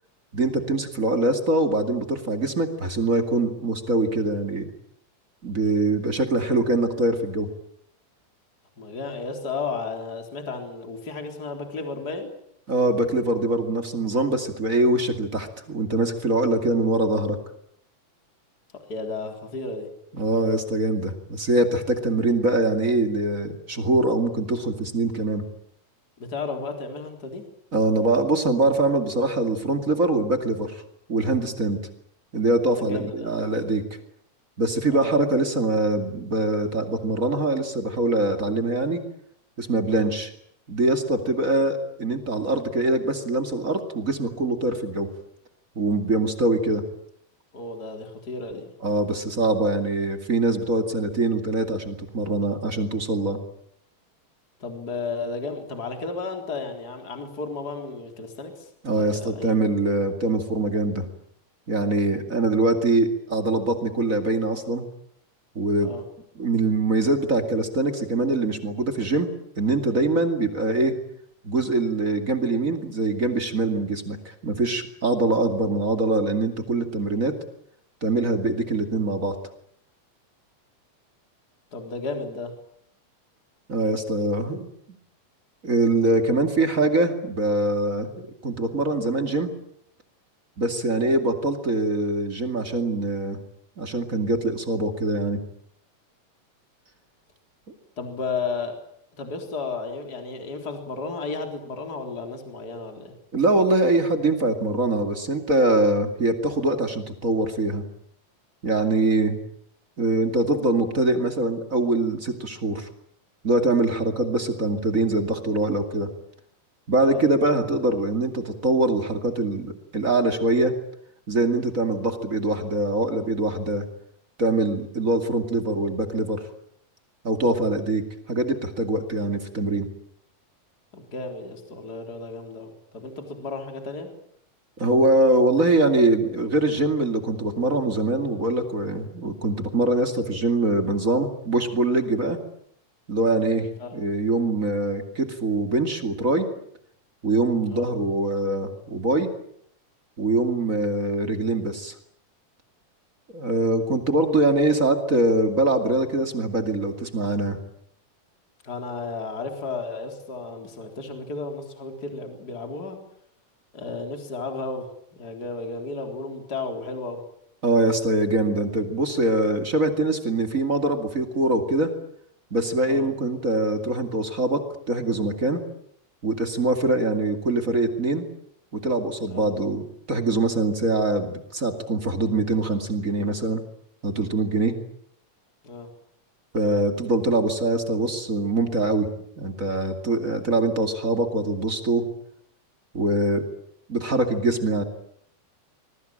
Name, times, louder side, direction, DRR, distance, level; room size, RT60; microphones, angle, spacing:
voice 1, 0.3-4.7 5.4-7.5 12.7-17.4 20.1-25.4 27.7-30.8 31.1-31.8 32.3-33.8 34.6-39.0 39.6-40.3 40.7-45.1 45.8-46.8 48.8-53.4 58.8-61.1 61.7-64.8 65.5-65.9 66.4-69.3 69.6-70.9 71.4-77.3 78.0-79.4 83.7-84.7 85.6-88.1 88.4-89.5 90.6-93.4 93.8-95.4 103.3-107.8 108.6-109.4 110.0-112.9 113.4-116.1 116.9-120.7 121.3-123.9 124.4-126.4 127.2-128.0 128.3-129.9 134.8-142.4 143.1-143.7 143.9-146.5 147.2-149.3 150.2-151.9 153.3-157.6 167.6-171.9 172.5-174.6 174.9-175.6 176.2-178.2 178.7-183.6 184.0-184.7 186.5-189.1 189.4-192.0 192.9-193.4 193.9-194.8, right 2 dB, 25° right, 6 dB, 2.4 m, -23 dB
voice 2, 8.8-12.3 18.9-19.9 26.2-27.4 32.8-33.3 34.9-35.2 39.9-40.1 47.5-48.7 54.6-59.5 65.8-66.0 81.7-82.5 98.0-98.8 99.2-103.1 117.0-117.2 130.9-134.1 143.8-143.9 147.7-147.9 158.6-163.0 163.7-164.9 165.1-167.2 172.8-173.1 179.3-179.5 185.6-185.9, left 4 dB, 30° left, 4 dB, 4.2 m, -33 dB
26.0 x 22.0 x 8.8 m, 0.70 s
omnidirectional pair, 3.8 m